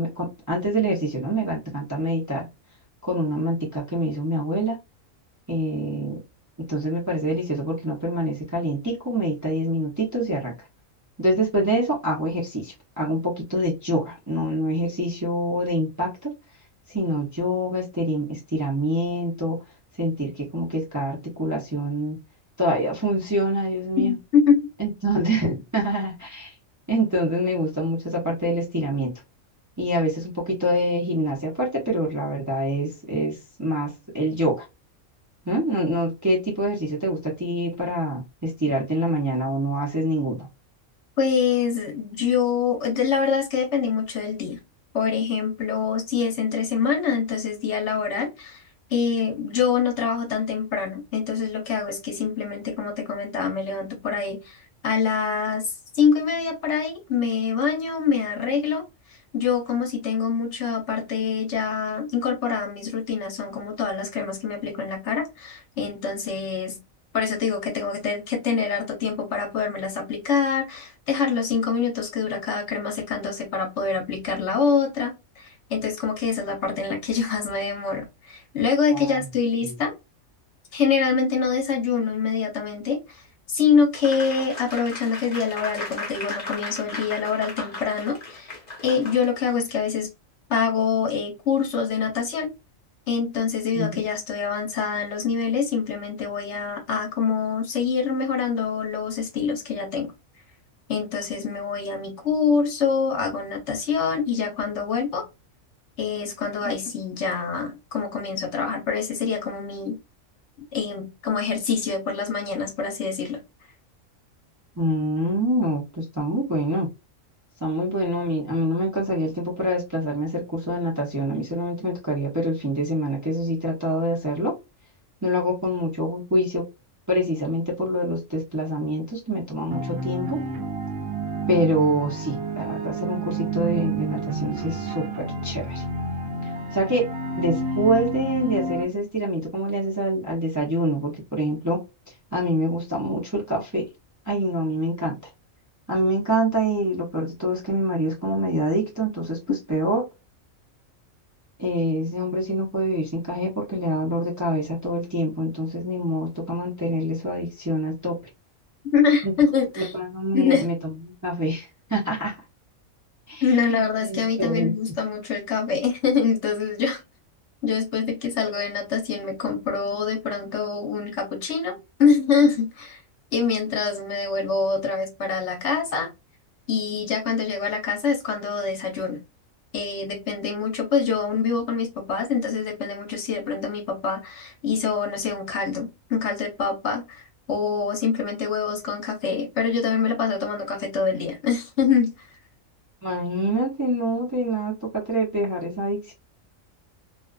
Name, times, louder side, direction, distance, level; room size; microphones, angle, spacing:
voice 1, 0.0-2.5 3.0-4.8 5.5-6.2 6.7-10.5 11.2-16.3 16.9-19.6 20.0-22.2 22.6-24.1 24.8-26.5 26.9-29.1 29.8-34.7 35.5-40.5 78.9-79.2 79.6-79.7 93.7-94.0 114.8-116.9 117.6-124.5 125.2-126.6 127.1-130.4 131.5-135.8 136.4-137.0 137.4-141.8 142.3-143.8 144.3-145.2 145.9-149.4 149.7-150.0 151.6-158.1 159.2-159.3 159.8-160.9 161.2-162.4 163.3-164.7 193.0-196.1, right 1 dB, 20° right, 0.5 m, -25 dB
voice 2, 24.0-24.7 41.2-44.6 44.9-48.6 48.9-58.8 59.3-66.8 67.1-79.9 80.7-83.2 83.5-88.5 88.8-90.1 90.5-92.5 93.1-100.1 100.9-105.2 106.0-110.0 110.7-113.4 158.9-159.9 160.3-160.7 163.4-167.0 167.6-173.0 173.3-176.1 176.7-179.2 179.7-187.2 187.5-192.1, left 6 dB, 65° left, 1.0 m, -25 dB
Applause, 83.9-89.5, left 2 dB, 40° left, 0.8 m, -36 dB
sound 1, 129.7-138.8, right 3 dB, 65° right, 0.9 m, -29 dB
2.5 x 2.4 x 2.2 m
omnidirectional pair, 1.4 m